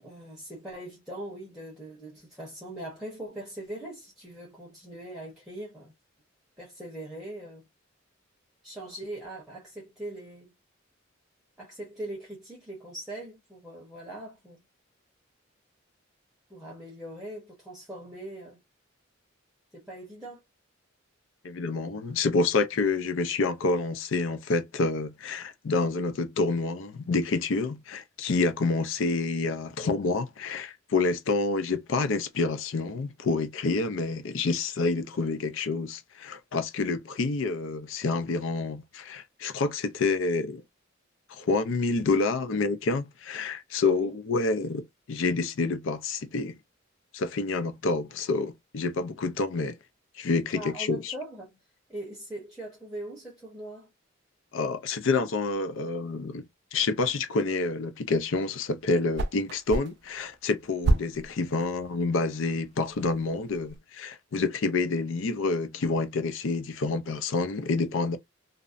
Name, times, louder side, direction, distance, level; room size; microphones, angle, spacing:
voice 1, 0.0-5.9 6.6-7.7 8.6-10.5 11.6-14.6 16.5-18.6 19.7-20.4 44.0-44.2 50.5-51.6 51.9-53.9, right 1 dB, ahead, 0.7 m, -41 dB
voice 2, 21.4-40.6 41.3-46.5 47.1-49.8 50.2-51.1 54.5-56.4 56.7-68.2, left 3 dB, 70° left, 0.4 m, -28 dB
sound 1, 58.8-63.8, right 2 dB, 55° right, 0.3 m, -33 dB
2.6 x 2.0 x 2.4 m
head